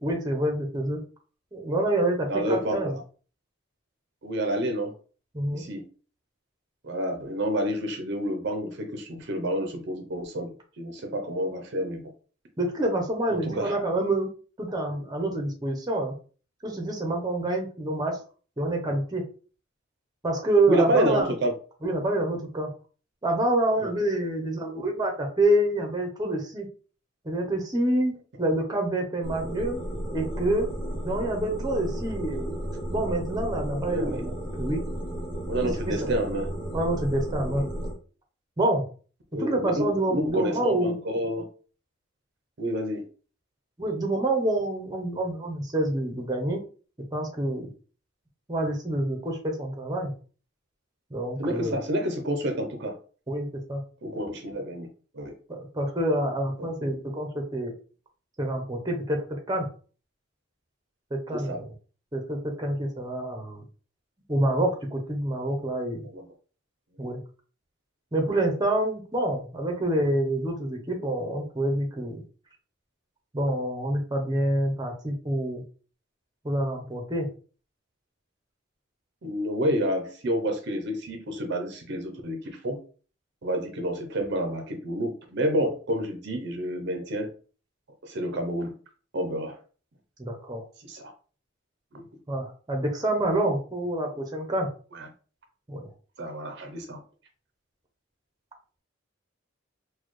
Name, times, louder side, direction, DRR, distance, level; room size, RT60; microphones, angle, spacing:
voice 1, 0.0-1.0 1.5-2.9 5.3-5.6 12.6-14.3 14.6-16.1 16.6-18.2 18.6-19.2 20.2-21.3 21.8-22.7 23.2-26.7 27.2-29.8 30.1-30.7 31.0-32.5 32.9-34.3 34.6-34.8 35.6-36.1 36.7-37.6 38.6-38.8 39.4-41.0 43.8-46.6 47.1-47.7 48.5-50.1 51.1-51.7 53.3-53.8 55.5-57.7 58.4-59.7 61.1-61.7 62.1-63.6 64.3-66.0 67.0-67.2 68.1-72.2 73.3-75.6 76.4-77.3 90.2-90.6 92.3-94.7 95.7-95.9, right 1 dB, 20° right, 2 dB, 0.7 m, -27 dB
voice 2, 2.2-3.0 4.2-4.9 5.5-5.9 6.8-12.0 13.3-13.8 20.7-21.5 23.8-23.9 33.8-34.2 35.5-36.5 37.5-37.6 39.3-41.5 42.6-43.1 51.4-53.0 54.0-54.9 55.1-55.4 56.8-56.9 61.3-61.6 66.1-66.2 79.2-82.8 83.4-87.3 88.0-88.8 89.1-89.6 90.8-91.1 91.9-92.0 94.9-95.1 96.2-97.0, equal, 55° right, 5 dB, 0.6 m, -29 dB
sound 1, 29.2-37.9, equal, 5° left, 1.4 m, -33 dB
4.1 x 2.3 x 3.1 m, 0.39 s
head